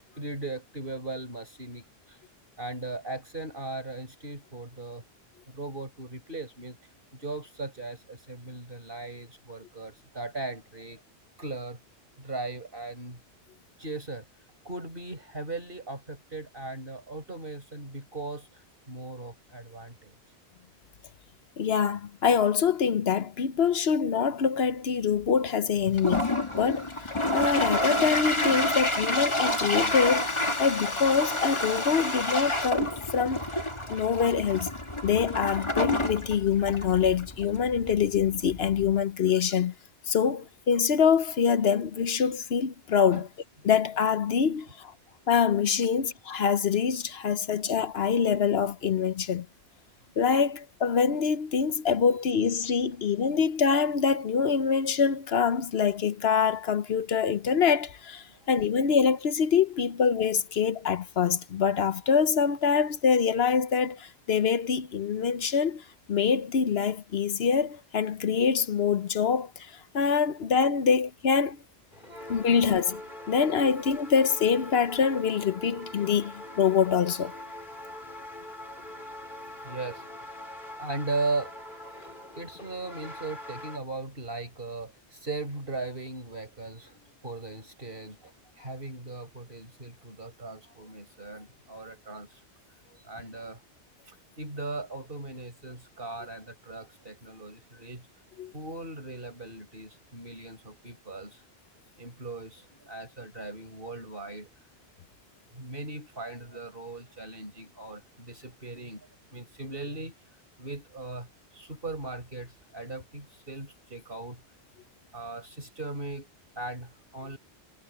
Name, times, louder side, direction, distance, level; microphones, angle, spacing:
voice 1, 0.2-2.2 2.6-5.0 5.5-11.0 11.4-11.8 12.2-13.2 13.8-14.2 14.6-20.1 43.1-43.2 79.6-80.0 80.8-81.5 82.4-92.4 92.9-93.6 94.0-98.1 98.5-101.4 102.0-104.5 105.5-109.1 109.3-110.1 110.6-111.3 111.5-114.4 115.1-116.3 116.6-117.4, right 2 dB, 55° right, 6.0 m, -38 dB
voice 2, 21.6-26.9 27.3-30.3 30.6-33.6 33.9-34.7 35.0-39.7 40.1-43.3 43.6-44.9 45.3-49.5 50.2-65.8 66.1-71.6 72.3-73.0 73.3-77.3 98.4-98.5, left 6 dB, 65° left, 1.0 m, -25 dB
Toilet flush, 25.8-39.0, left 1 dB, 25° left, 1.6 m, -29 dB
sound 1, 71.9-83.8, left 1 dB, 45° left, 5.9 m, -43 dB
omnidirectional pair, 1.1 m